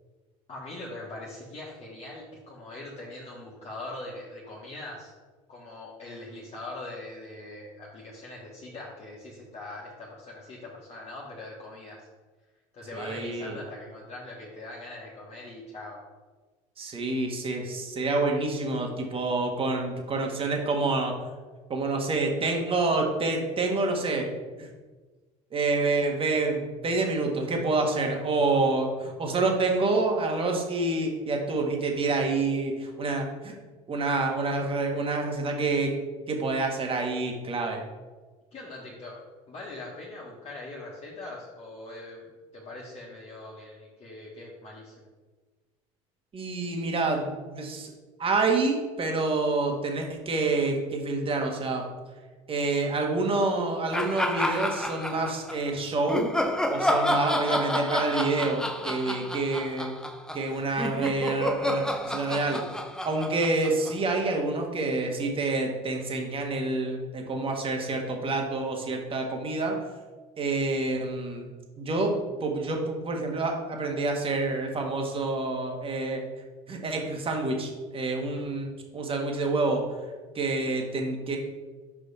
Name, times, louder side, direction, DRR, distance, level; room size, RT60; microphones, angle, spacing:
voice 1, 0.5-5.1 5.5-12.1 12.7-16.0 38.5-39.2 39.5-42.3 42.5-45.1, left 2 dB, 40° left, -5 dB, 1.5 m, -42 dB
voice 2, 12.9-13.6 16.8-21.1 21.7-24.3 24.6-24.7 25.5-33.5 33.9-35.9 36.3-37.8 46.3-47.9 48.2-51.9 52.5-56.3 56.7-59.9 60.3-62.6 63.0-69.8 70.4-71.5 71.8-76.3 76.7-79.8 80.3-81.4, right 3 dB, 35° right, 2 dB, 1.6 m, -27 dB
sound 1, 53.9-55.6 56.1-64.3, left 1 dB, 5° left, 0.6 m, -29 dB
6.1 x 4.9 x 4.2 m, 1.3 s
hypercardioid pair, 75°, 16 cm